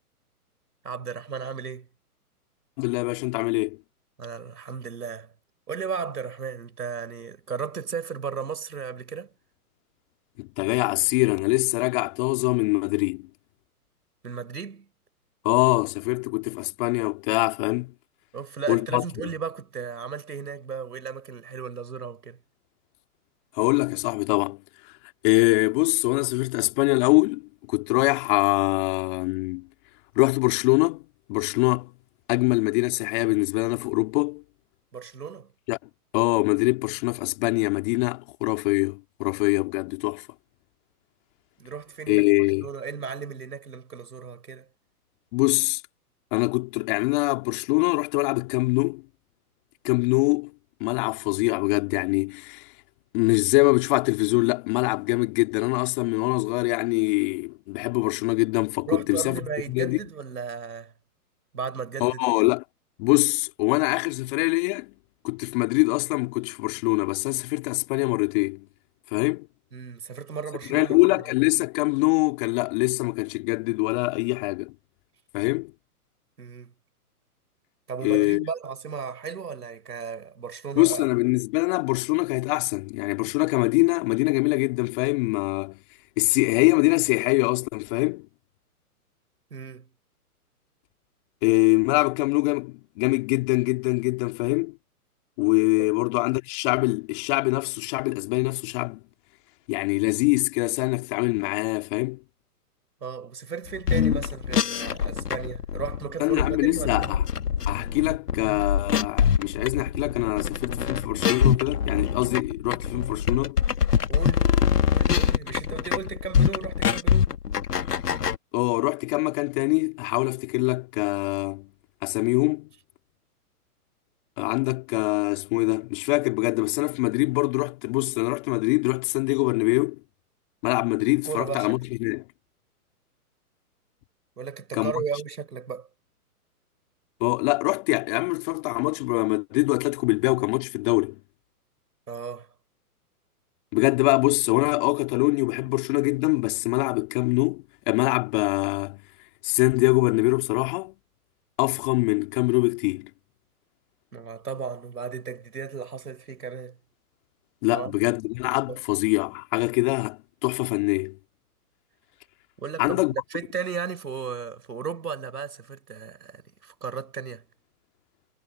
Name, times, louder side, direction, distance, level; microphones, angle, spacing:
voice 1, 0.8-1.9 4.2-5.3 5.7-9.3 14.2-14.9 18.3-22.4 34.9-35.5 41.6-42.3 42.6-44.7 51.4-51.6 58.9-60.9 61.5-62.2 69.7-71.2 76.4-76.7 77.9-81.1 89.5-89.9 95.8-95.9 103.0-107.1 114.1-114.6 114.9-117.4 131.2-131.8 134.4-135.9 142.1-142.5 154.1-156.8 157.7-158.1 158.7-158.8 162.6-167.4, right 6 dB, 90° right, 5.4 m, -35 dB
voice 2, 2.8-3.8 10.4-13.3 15.4-17.9 18.7-19.0 23.5-24.9 25.2-29.7 30.1-31.9 32.3-34.4 35.7-35.8 36.1-40.3 42.1-42.6 45.3-45.8 46.3-49.0 49.8-50.5 50.8-52.7 53.1-59.4 59.7-60.0 62.0-62.6 63.0-64.9 65.2-68.7 69.1-69.5 70.7-74.7 75.3-75.7 78.0-78.4 80.8-85.8 86.2-88.3 91.4-94.8 95.4-99.0 99.7-102.2 106.2-107.2 107.7-113.6 118.5-121.7 122.0-122.7 124.4-130.0 130.6-132.3 134.7-134.9 137.2-141.2 143.7-149.0 149.4-150.9 151.6-153.1 157.6-161.2 162.8-163.1, left 27 dB, 35° left, 3.0 m, -24 dB
sound 1, 103.8-118.4, left 7 dB, 85° left, 1.9 m, -24 dB
hypercardioid pair, 145°, 46 cm